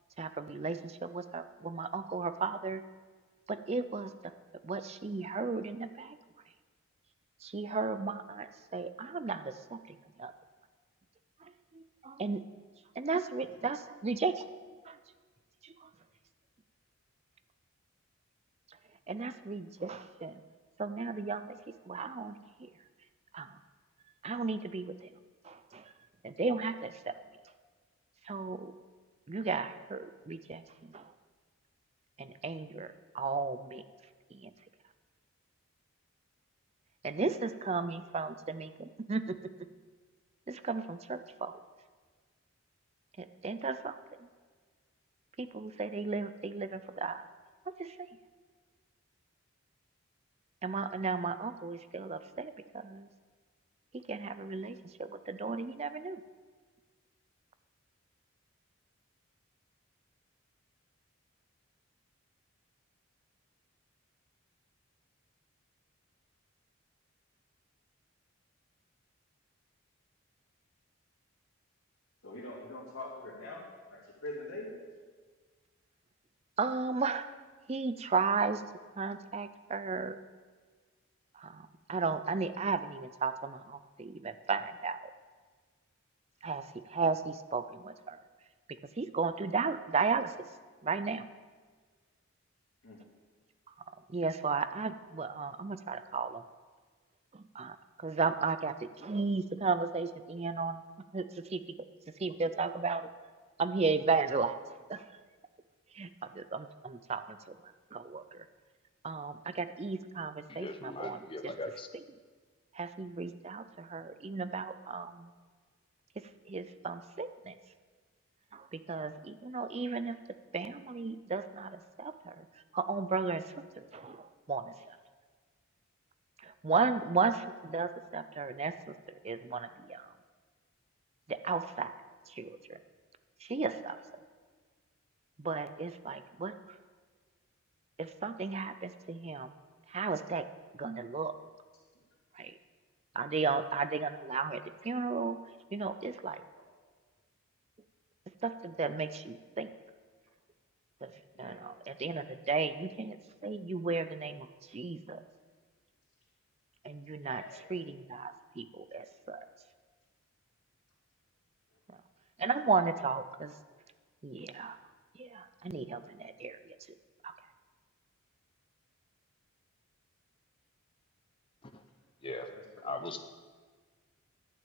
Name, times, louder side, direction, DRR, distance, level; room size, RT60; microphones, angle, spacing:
voice 1, 0.2-2.8 3.5-4.3 4.6-6.2 7.4-10.3 11.4-12.4 13.0-14.4 14.9-15.0 15.6-15.9 19.1-20.4 20.8-21.6 21.9-22.7 23.3-23.6 24.2-25.1 25.4-25.8 26.2-27.1 28.3-28.7 29.3-31.1 32.2-33.8 34.3-34.5 37.0-39.4 40.5-41.6 43.2-44.0 45.4-47.2 47.7-48.1 50.6-53.1 54.1-56.2 76.6-77.3 77.7-78.6 79.0-80.2 81.4-85.1 86.4-88.2 89.0-90.3 90.8-91.2 94.1-96.4 97.3-100.8 101.1-101.6 102.2-103.1 103.6-104.6 104.9-105.0 105.9-107.6 107.9-108.4 109.0-111.5 112.7-115.3 116.2-117.5 118.5-120.2 120.5-122.5 122.7-123.4 123.8-125.0 126.4-128.9 129.2-130.1 131.3-131.9 132.3-132.8 133.4-134.0 135.4-136.5 138.0-139.5 139.9-140.4 140.7-141.3 142.4-142.5 143.1-145.4 145.7-146.4 148.4-149.7 151.0-151.1 151.4-153.2 153.4-155.2 156.8-157.4 157.7-159.4 162.4-163.5 164.2-164.8 165.2-166.7 167.2-167.3, right 4 dB, 30° right, 12 dB, 0.4 m, -34 dB
voice 2, 72.2-74.7 92.8-93.0 151.3-151.6 157.2-157.7 172.5-173.1, left 2 dB, 75° left, -7 dB, 2.6 m, -44 dB
voice 3, 110.5-111.9 171.7-171.8 172.2-172.5 172.8-173.2, left 2 dB, 25° left, 7 dB, 0.7 m, -39 dB
11.0 x 6.3 x 8.6 m, 1.5 s
head